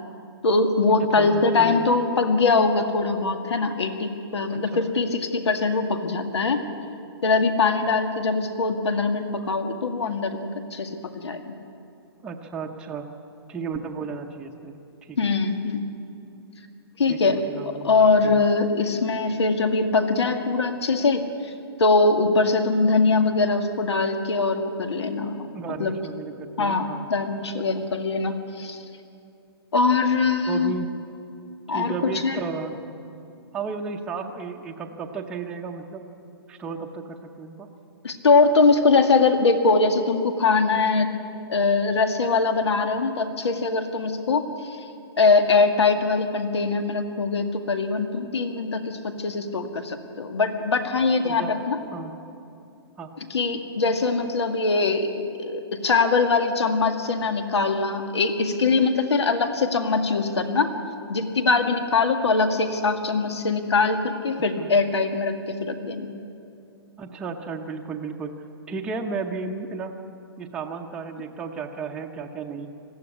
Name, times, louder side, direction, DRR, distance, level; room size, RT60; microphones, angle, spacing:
voice 1, 0.4-6.6 7.2-11.5 15.2-15.8 17.0-17.4 17.8-21.5 21.8-25.5 25.8-26.0 26.6-28.8 29.7-30.7 31.7-32.4 38.0-41.1 41.5-44.7 45.2-51.8 53.3-60.7 61.1-66.1, left 4 dB, 85° left, 7 dB, 2.1 m, -22 dB
voice 2, 1.1-1.9 4.5-4.9 12.2-13.0 13.5-14.8 15.0-15.2 17.1-17.9 18.2-18.4 25.5-27.1 30.5-30.9 31.7-32.8 33.5-36.0 36.5-37.7 51.2-51.6 51.9-52.1 53.0-53.1 64.6-64.7 67.0-68.3 68.7-69.9 70.4-72.7, right 5 dB, 5° right, 1 dB, 0.7 m, -33 dB
20.5 x 14.5 x 9.7 m, 2.6 s
hypercardioid pair, 165°, 14 cm